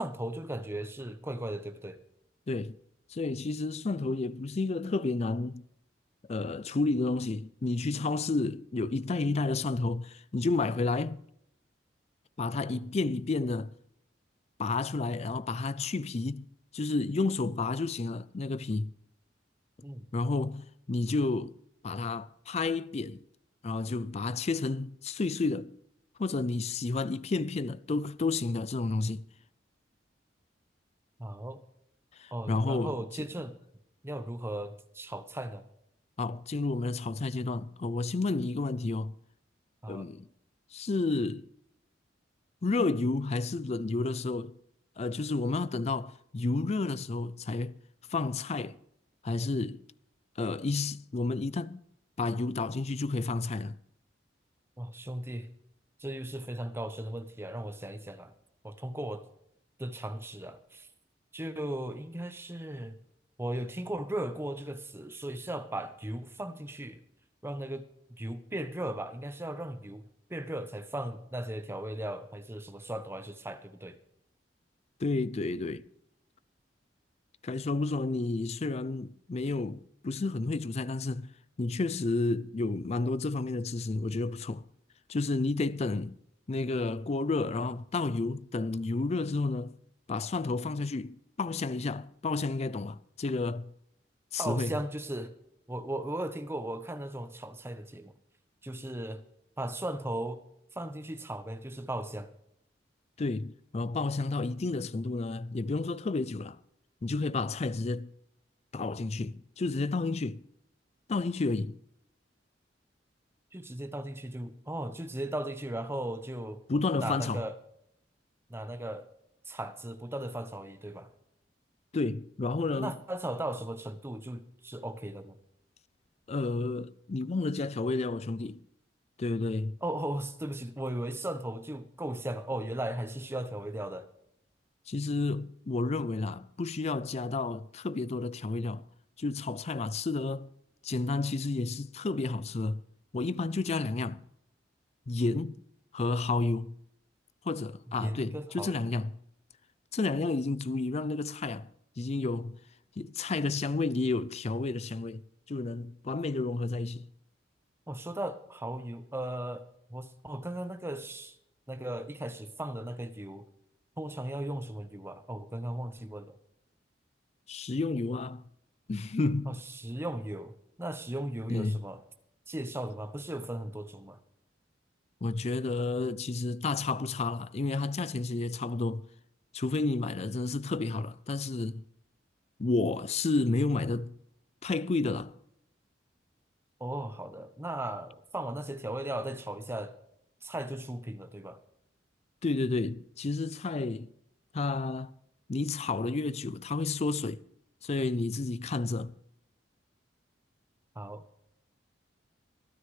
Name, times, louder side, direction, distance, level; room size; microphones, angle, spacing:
voice 1, 0.0-2.0 12.7-12.9 19.8-20.1 31.2-31.6 32.3-33.5 34.0-35.7 39.8-40.1 54.8-55.5 56.0-58.3 58.6-59.2 59.8-60.9 61.3-63.0 63.4-67.0 67.4-74.0 94.4-95.3 95.7-98.1 98.6-99.2 99.6-100.4 100.7-102.3 113.5-116.6 117.0-117.5 118.5-119.1 119.5-121.1 122.8-125.4 129.8-134.1 148.0-148.9 157.9-159.6 159.9-161.4 161.7-163.5 164.0-166.3 169.5-172.0 172.5-174.2 186.8-189.9 190.4-191.6 200.9-201.2, right 1 dB, 15° right, 1.0 m, -37 dB
voice 2, 3.1-5.6 6.3-11.2 12.4-13.7 14.6-16.5 16.7-18.9 20.1-21.6 21.8-23.2 23.6-25.7 26.2-29.2 32.2-32.9 36.2-39.1 39.9-40.3 40.7-41.5 42.6-44.6 45.0-47.8 48.1-48.8 49.2-49.8 50.4-51.8 52.2-53.8 75.0-75.9 77.4-81.3 81.6-84.6 85.1-86.2 86.5-89.7 90.1-93.7 94.3-94.7 103.2-106.6 107.0-108.1 108.7-110.4 111.1-111.8 116.7-117.4 121.9-122.9 126.3-128.6 129.2-129.8 134.9-138.8 139.2-140.5 140.8-142.8 143.1-144.2 145.1-145.6 145.9-146.7 147.4-149.1 149.9-151.7 152.0-152.6 153.0-155.2 155.5-157.1 167.5-168.4 168.9-169.6 171.5-171.8 175.2-179.1 179.5-181.8 182.6-184.1 184.6-185.3 192.4-194.1 194.5-195.1 195.5-197.4 197.8-199.1, left 3 dB, 35° left, 0.4 m, -31 dB
25.5 x 9.7 x 3.2 m
head